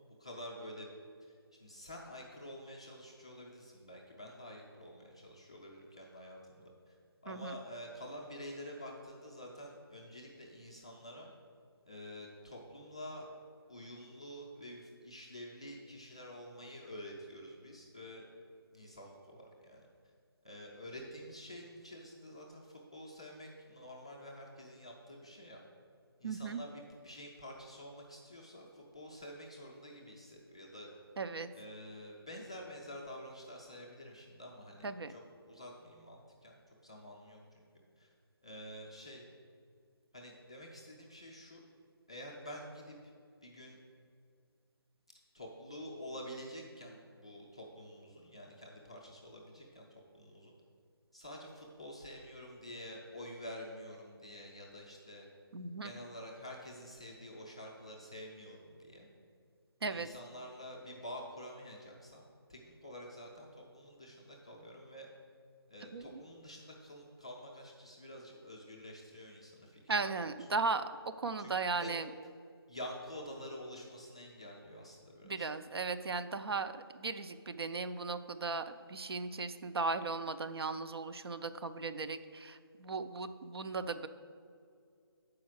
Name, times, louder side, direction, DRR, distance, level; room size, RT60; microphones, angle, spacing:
voice 1, 0.2-0.9 1.2-1.3 1.6-7.0 7.2-11.3 11.9-13.3 13.7-18.3 18.7-19.9 20.4-25.6 26.2-30.9 31.5-36.6 36.8-37.6 38.0-38.1 38.4-39.2 40.1-41.6 42.1-42.9 43.4-43.8 45.3-49.8 50.1-50.5 51.1-55.3 55.8-59.1 59.9-62.2 62.5-65.1 65.7-70.1 71.4-71.5 71.8-71.9 72.7-75.5, equal, 15° left, -3 dB, 0.4 m, -48 dB
voice 2, 7.3-7.6 26.2-26.6 31.2-31.5 34.8-35.1 55.5-55.9 59.8-60.1 65.9-66.2 69.9-72.1 75.2-84.1, right 4 dB, 75° right, 10 dB, 0.5 m, -37 dB
7.1 x 4.8 x 6.3 m, 2.3 s
hypercardioid pair, 175°, 13 cm